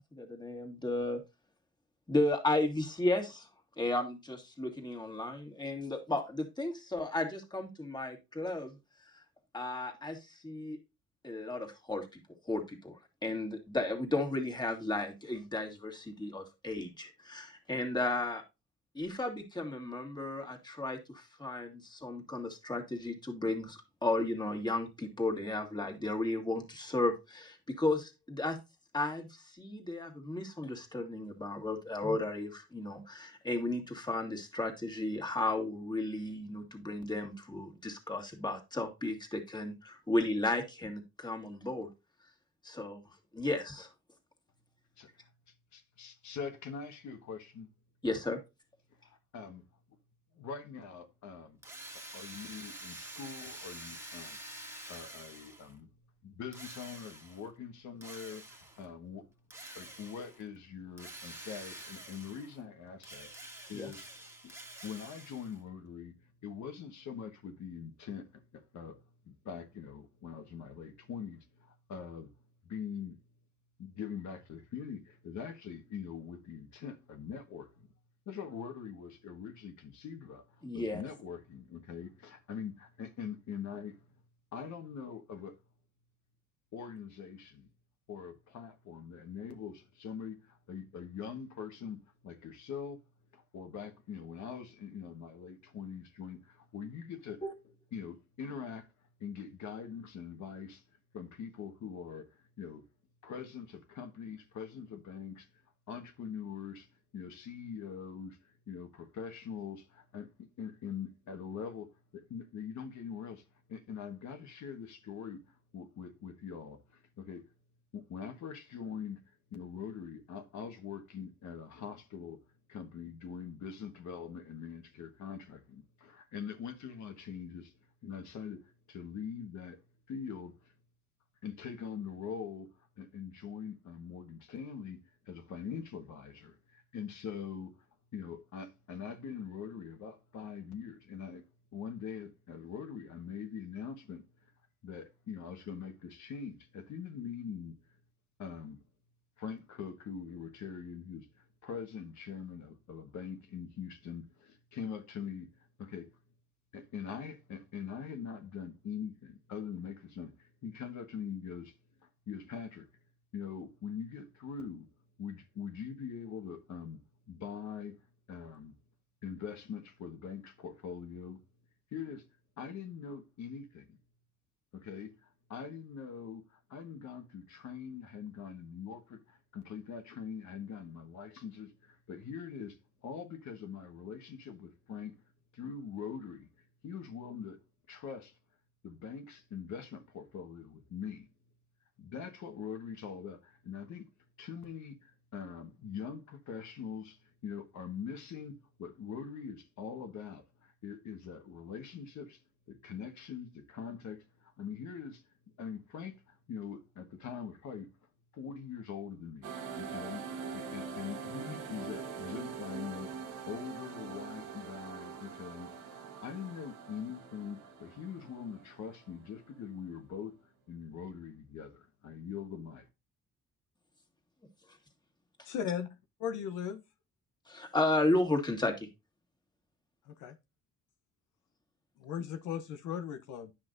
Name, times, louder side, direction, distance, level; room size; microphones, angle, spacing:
voice 1, 0.2-1.2 2.1-3.5 3.8-8.7 9.5-10.8 11.2-12.1 12.5-18.4 19.0-28.6 28.9-41.9 42.6-43.0 43.3-43.9 48.0-48.4 63.7-63.9 80.6-81.0 97.4-97.5 227.5-228.9, left 2 dB, 15° left, 2.1 m, -34 dB
voice 2, 45.0-45.3 45.7-47.7 49.0-49.6 50.3-51.6 51.9-54.4 54.9-55.9 56.2-59.3 59.7-64.1 64.4-64.5 64.8-66.2 66.4-72.3 72.6-73.2 73.8-77.9 78.3-84.0 84.5-85.6 86.7-87.7 88.1-93.0 93.3-97.4 97.9-98.9 99.2-100.8 101.1-102.8 103.2-105.6 105.9-106.9 107.1-117.5 117.9-119.2 119.5-122.4 122.7-127.7 128.0-129.8 130.1-130.7 131.4-137.8 138.1-141.4 141.7-144.3 144.8-147.8 148.4-148.8 149.4-156.1 156.7-161.7 162.0-162.9 163.3-164.9 165.2-167.0 167.3-168.0 168.3-168.7 169.2-171.4 171.9-172.3 172.6-174.0 174.7-185.2 185.5-186.5 186.8-187.6 187.9-188.3 188.8-191.3 192.0-194.1 194.4-202.4 202.7-205.2 205.6-207.9 208.3-220.3 220.7-222.9, left 7 dB, 70° left, 1.4 m, -43 dB
Drill, 51.6-55.8 56.5-57.5 58.0-58.9 59.5-60.4 61.0-62.6 63.0-65.6, right 1 dB, 10° right, 1.6 m, -48 dB
sound 1, 209.4-219.7, right 6 dB, 85° right, 1.4 m, -44 dB
voice 3, 225.4-225.9 226.2-226.8 230.2-230.3 232.0-233.5, left 8 dB, 85° left, 0.8 m, -36 dB
10.0 x 5.8 x 2.5 m
cardioid pair, 90°, 30 cm